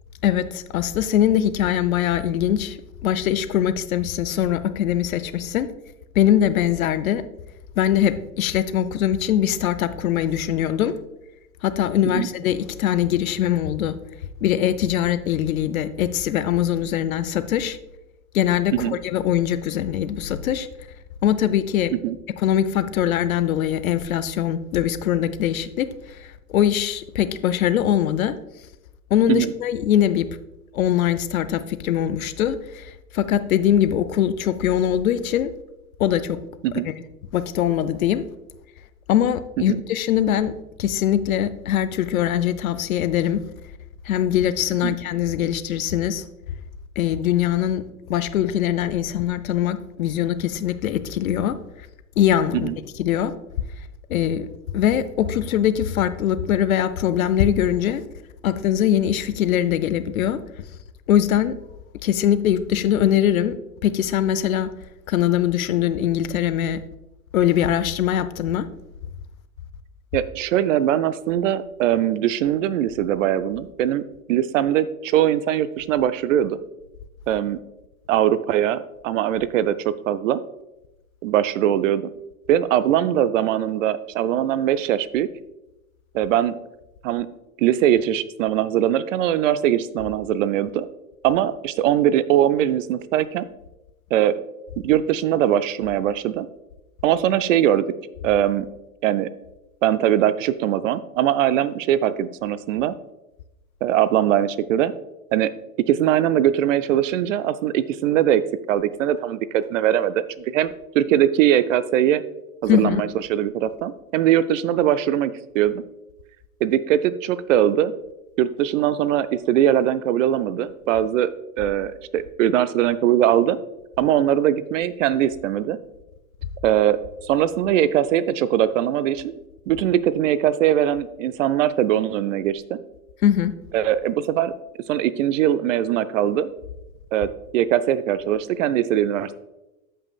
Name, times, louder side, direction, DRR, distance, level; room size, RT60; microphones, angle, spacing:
voice 1, 0.2-2.8 3.0-5.7 6.2-7.2 7.8-10.9 11.6-14.0 14.4-17.8 18.3-20.7 21.2-21.9 22.4-25.9 26.5-28.3 29.1-30.3 30.7-32.8 33.1-35.5 36.0-36.4 37.3-38.2 39.1-40.5 40.8-43.4 44.1-46.2 47.0-47.8 48.1-51.5 52.2-52.7 53.0-53.3 54.1-54.5 54.7-58.0 58.4-60.4 61.1-61.5 62.0-63.5 63.8-64.7 65.1-66.8 67.3-68.7 112.7-113.0 133.2-133.5, left 10 dB, 75° left, 13 dB, 0.7 m, -22 dB
voice 2, 70.1-74.0 74.3-76.6 77.3-77.6 78.1-80.4 81.2-82.1 82.5-85.3 86.1-86.6 87.0-87.3 87.6-90.9 91.2-93.5 94.1-94.3 94.8-96.5 97.0-97.9 98.2-98.7 99.0-99.3 99.8-102.9 103.8-104.9 105.3-105.5 105.9-108.4 108.7-112.2 112.6-115.8 116.6-117.9 118.4-121.3 121.6-123.6 124.0-125.8 126.6-127.0 127.3-129.4 129.7-132.8 133.7-134.5 134.9-136.5 137.1-137.3 137.5-139.4, right 11 dB, 60° right, 15 dB, 0.6 m, -21 dB
13.5 x 5.5 x 2.3 m, 0.95 s
figure-of-eight pair, 80°, 42 cm